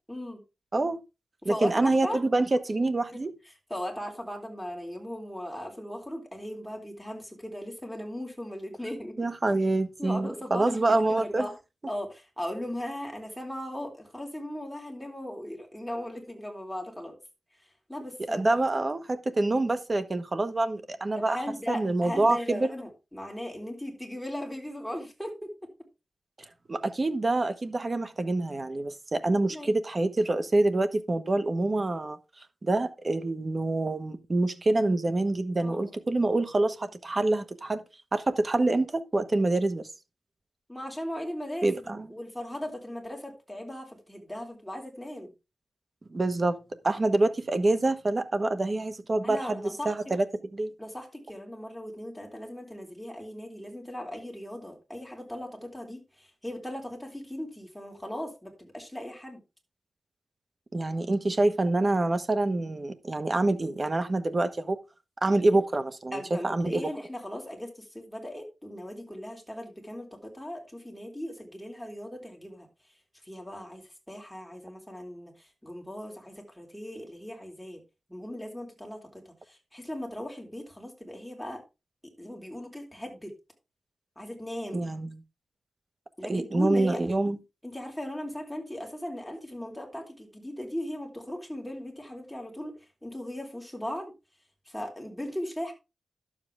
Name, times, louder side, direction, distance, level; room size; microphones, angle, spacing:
voice 1, 0.1-0.4 1.4-2.2 3.1-3.2 3.7-9.3 10.0-11.6 11.9-17.2 17.9-18.5 21.2-25.5 29.5-29.7 35.6-36.0 40.7-45.3 49.2-49.9 50.8-59.4 65.2-65.6 66.1-72.7 73.2-77.8 78.1-81.6 82.2-83.3 84.2-84.9 86.2-87.1 87.6-92.7 93.0-94.1 94.7-95.7, left 1 dB, ahead, 3.7 m, -38 dB
voice 2, 1.4-3.3 9.2-11.4 18.3-21.4 21.7-22.7 26.7-32.2 32.6-37.8 38.1-39.9 41.6-42.1 46.1-46.6 46.8-49.6 49.8-50.3 50.5-50.7 60.7-64.8 65.2-66.9 84.7-85.1 86.3-87.4, right 2 dB, 35° right, 1.2 m, -26 dB
11.5 x 7.6 x 3.5 m
wide cardioid pair, 105°, 0 cm